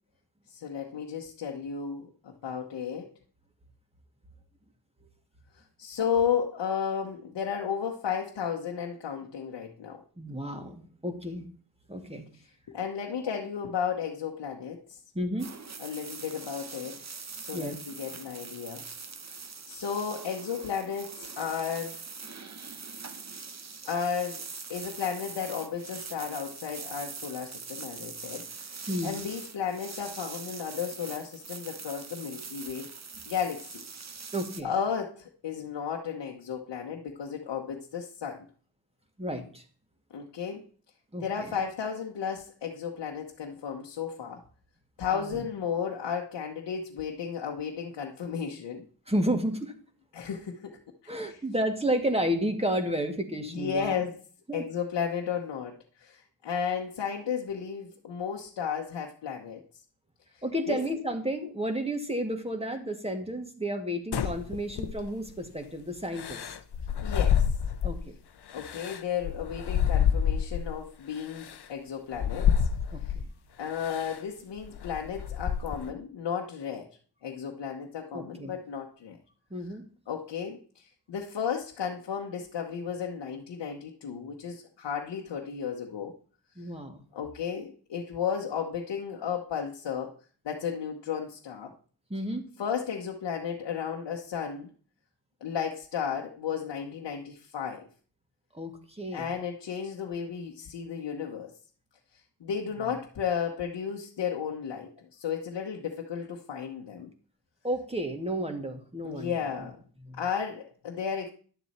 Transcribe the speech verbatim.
So let me just tell you about it. So um, there are over five thousand and counting right now. Wow. Okay. Okay. And let me tell you about exoplanets, Mm-hmm. a little bit about it, so that you Yes. get an idea. So exoplanets are are is a planet that orbits a star outside our solar system, as I said. And Hmm. these planets are found in other solar systems across the Milky Way galaxy. Okay. Earth is not an exoplanet because it orbits the sun. Right. Okay. There are Okay. five thousand plus exoplanets confirmed so far. one thousand Wow. more are candidates waiting awaiting confirmation. That's like an I D card verification. Wow. Yes, exoplanet or not. And scientists believe most stars have planets. Okay, tell This me something. What did you say before that? The sentence, they are waiting confirmation from whose perspective? The scientist. Yes. Okay. Okay, they're awaiting confirmation of being exoplanets. Okay. Uh, this means planets are common, not rare. Exoplanets are common, Okay. but not rare. Mm-hmm. Okay. The first confirmed discovery was in nineteen ninety-two, which is hardly thirty years ago. Wow. Okay. It was orbiting a pulsar, that's a neutron star. Mm-hmm. First exoplanet around a sun like star was nineteen ninety-five, Okay. and it changed the way we see the universe. They do Wow. not uh, produce their own light, so it's a little difficult to find them. Okay. No wonder. No wonder. No Yeah, wonder. are they are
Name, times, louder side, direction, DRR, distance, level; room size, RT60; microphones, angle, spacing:
voice 1, 0.5-3.1 5.5-10.0 12.7-15.0 15.8-17.1 17.3-18.8 19.7-22.1 23.8-32.9 33.3-33.8 34.6-38.5 40.1-40.6 41.2-44.4 45.0-48.8 50.1-51.1 53.5-54.2 54.5-59.6 60.3-60.4 60.7-60.8 67.0-67.5 68.5-72.7 73.0-73.1 73.6-76.9 77.2-79.2 80.1-86.1 87.1-90.1 90.4-91.7 92.6-94.7 95.4-97.9 99.1-101.5 102.4-107.1 109.0-109.8 110.2-111.3, left 7 dB, 85° left, 0 dB, 1.1 m, -34 dB
voice 2, 10.2-11.4 11.9-12.2 15.1-15.5 17.5-17.8 28.9-29.2 34.3-34.7 39.2-39.6 41.1-41.6 45.1-45.5 49.1-49.7 51.1-54.0 54.5-54.7 60.4-66.5 67.8-68.1 68.5-68.6 72.9-73.3 78.1-78.6 79.5-79.9 86.6-87.0 92.1-92.5 98.5-99.3 102.8-103.0 107.6-109.7 110.0-110.2, equal, 15° right, 5 dB, 2.2 m, -32 dB
sound 1, 15.4-34.6, right 5 dB, 40° right, 1.1 m, -43 dB
sound 2, 64.1-65.3 66.2-68.1 68.5-70.8 71.4-71.5 72.1-73.3 73.8-74.2 74.6-75.9, left 8 dB, 70° left, 0.8 m, -28 dB
11.0 x 7.3 x 4.3 m, 0.42 s
cardioid pair, 55°, 41 cm